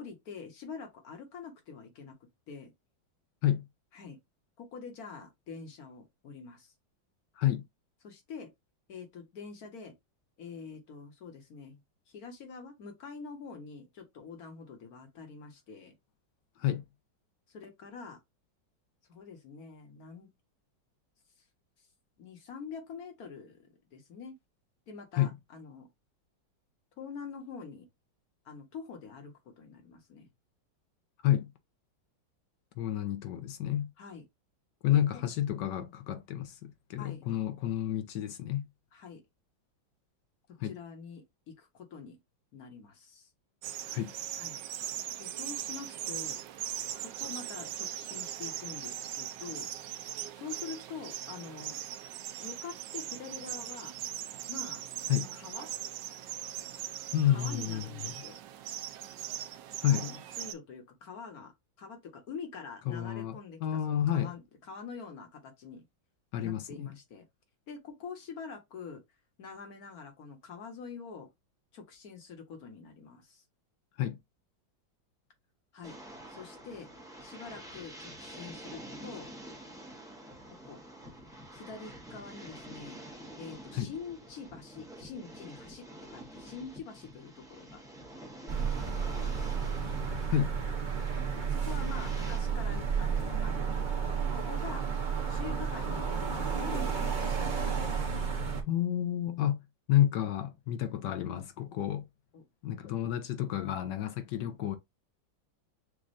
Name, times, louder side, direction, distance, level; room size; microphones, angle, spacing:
voice 1, 0.0-2.1 2.5-2.7 3.9-4.2 4.6-6.7 8.0-8.5 8.9-9.9 10.4-11.8 12.1-15.9 17.5-18.2 19.1-20.3 22.2-24.4 24.9-25.9 27.0-27.9 28.4-30.3 34.0-34.2 34.9-35.0 37.0-37.2 38.9-39.2 40.6-42.2 42.5-43.3 44.3-44.6 45.2-46.4 46.9-49.7 50.3-51.8 52.4-53.9 54.5-54.8 55.3-55.7 57.3-58.4 59.9-61.5 61.8-65.8 66.4-67.2 67.7-69.0 69.4-71.3 71.7-73.4 75.7-76.0 76.3-76.9 77.2-79.3 80.4-80.8 81.5-83.0 83.3-87.8 89.1-89.5 91.5-93.7 94.1-94.8 95.3-98.1 102.3-102.4, left 5 dB, 55° left, 1.6 m, -45 dB
voice 2, 32.8-33.9 34.8-38.7 40.6-40.8 43.9-44.1 55.1-55.3 57.1-57.8 59.8-60.1 62.9-64.4 66.3-66.9 74.0-74.2 83.7-83.9 90.3-90.5 98.6-99.6 99.9-102.1 102.6-104.8, left 11 dB, 70° left, 1.3 m, -30 dB
sound 1, 43.6-60.5, right 11 dB, 75° right, 1.2 m, -40 dB
sound 2, 75.8-92.4, right 1 dB, 5° right, 0.8 m, -48 dB
sound 3, 88.5-98.6, right 6 dB, 50° right, 0.5 m, -32 dB
6.3 x 2.5 x 2.5 m
omnidirectional pair, 2.1 m